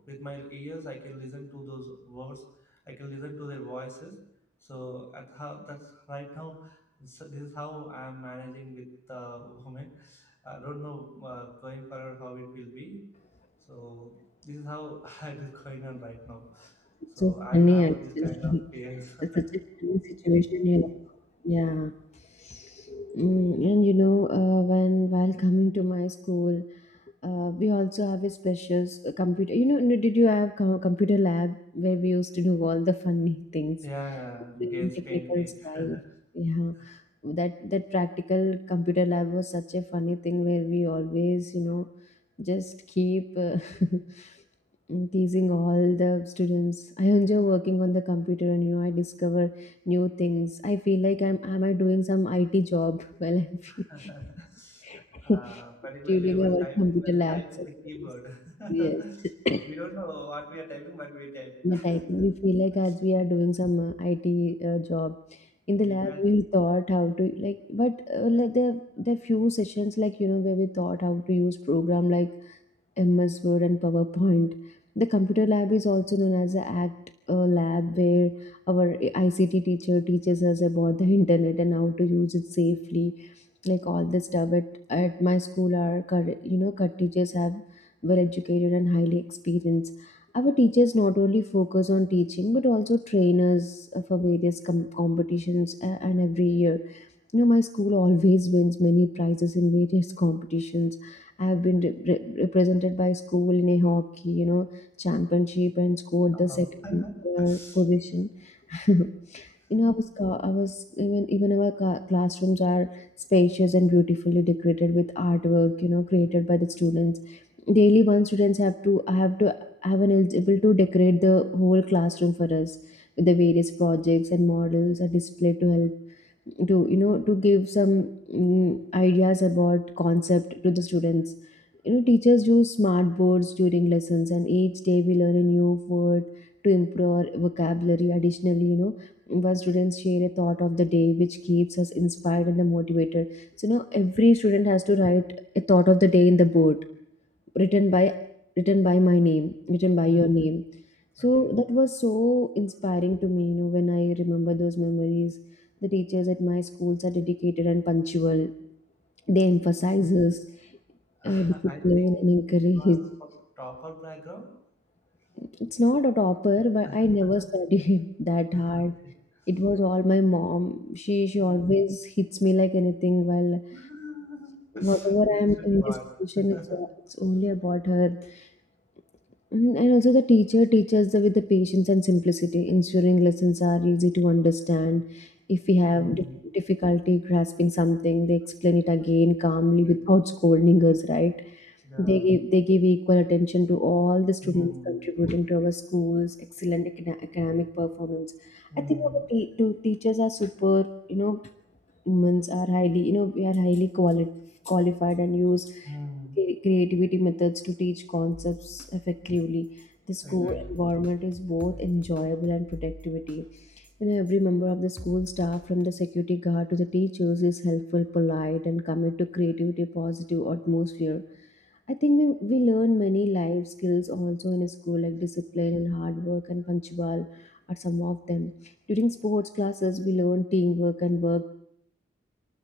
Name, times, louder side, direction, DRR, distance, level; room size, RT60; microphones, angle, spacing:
voice 1, 0.0-4.1 4.7-13.0 13.7-14.1 14.4-16.8 17.2-19.3 33.8-36.0 36.7-36.9 53.7-59.2 59.7-62.2 62.8-62.9 65.7-66.4 106.3-107.1 107.5-107.8 109.7-110.1 150.0-150.3 151.2-151.6 161.2-162.2 162.6-163.1 163.6-164.5 166.8-167.5 168.5-168.7 169.4-169.5 171.4-171.8 173.7-176.0 176.5-176.8 177.3-177.4 185.9-186.4 189.8-189.9 191.8-192.3 194.4-194.9 198.7-199.2 205.8-206.4 210.2-210.6, equal, 15° left, 3 dB, 7.3 m, -41 dB
voice 2, 17.2-18.6 19.4-19.5 19.8-20.9 21.4-21.9 22.4-26.6 27.2-33.8 34.6-36.0 36.3-37.0 37.2-41.9 42.4-44.4 44.9-53.7 54.0-54.1 54.8-55.6 56.1-57.7 58.0-58.1 58.7-59.0 59.4-59.6 61.6-72.6 73.0-74.5 75.0-76.9 77.3-83.3 83.6-87.6 88.0-97.1 97.3-113.1 113.3-119.6 119.8-125.9 126.5-131.6 131.8-145.2 145.5-146.8 147.5-148.1 148.6-150.6 151.2-155.4 155.8-158.5 159.3-160.7 161.2-161.5 161.8-163.0 165.4-169.0 169.5-173.6 174.8-175.9 176.4-176.9 177.2-178.5 179.5-186.2 186.5-201.4 202.1-204.3 204.7-205.9 206.4-209.7 210.1-213.4 213.8-221.2 221.9-228.5 228.9-231.4, left 2 dB, 40° left, 9 dB, 1.0 m, -24 dB
sound 1, 208.3-210.0 210.5-214.5 215.0-215.8, equal, 10° right, 4.7 m, -45 dB
26.5 x 19.5 x 7.6 m, 0.70 s
head